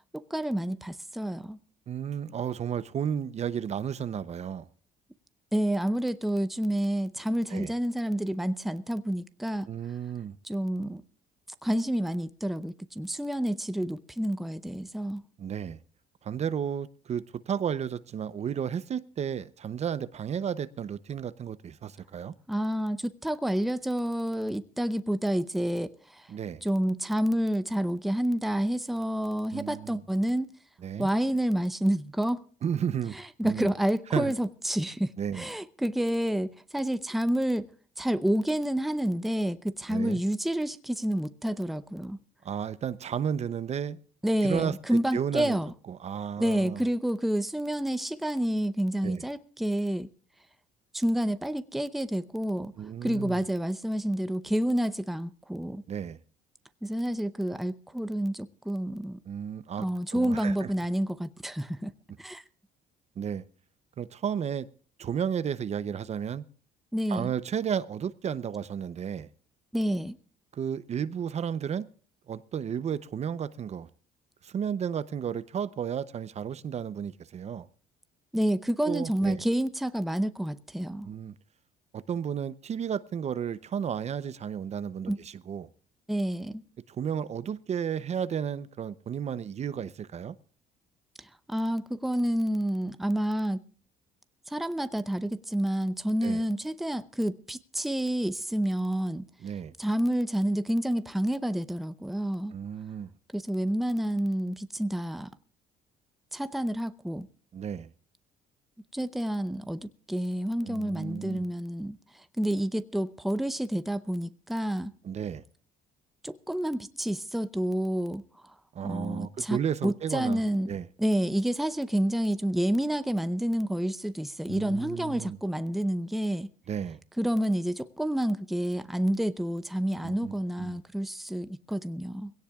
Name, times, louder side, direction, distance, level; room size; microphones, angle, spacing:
voice 1, 0.1-1.6 5.5-9.7 10.4-11.0 11.6-15.2 22.5-26.3 26.6-30.5 31.0-32.4 33.1-37.7 38.0-42.2 44.2-45.7 46.4-50.1 50.9-52.7 53.0-55.8 56.8-59.2 59.8-61.9 62.2-62.4 66.9-67.3 69.7-70.2 78.3-81.1 85.1-85.2 86.1-86.6 91.2-93.6 94.5-99.2 99.8-102.5 103.3-105.3 106.3-107.3 108.9-109.8 110.1-114.9 116.2-118.5 118.8-120.7 121.0-126.5 127.2-132.3, right 1 dB, ahead, 0.6 m, -29 dB
voice 2, 1.9-4.7 7.5-7.7 9.7-10.4 15.4-15.8 16.2-22.3 26.3-26.6 29.5-30.0 30.8-31.1 32.6-33.2 33.4-33.7 34.1-34.3 35.2-35.5 39.9-40.2 42.4-44.0 44.4-45.6 45.9-46.8 49.0-49.2 52.8-53.4 55.9-56.2 59.3-59.9 60.1-60.7 63.2-63.4 64.0-64.7 65.0-66.4 67.1-69.3 70.5-71.9 72.3-73.9 74.4-77.7 78.9-79.4 81.0-81.3 81.9-85.7 86.9-90.3 96.2-96.4 99.4-99.7 102.5-103.1 107.5-107.9 110.6-111.4 115.0-115.4 118.7-120.4 120.7-120.9 124.5-125.4 126.7-127.0 130.0-130.8, right 8 dB, 40° right, 0.6 m, -33 dB
22.5 x 17.0 x 2.3 m
cardioid pair, 110°, 17 cm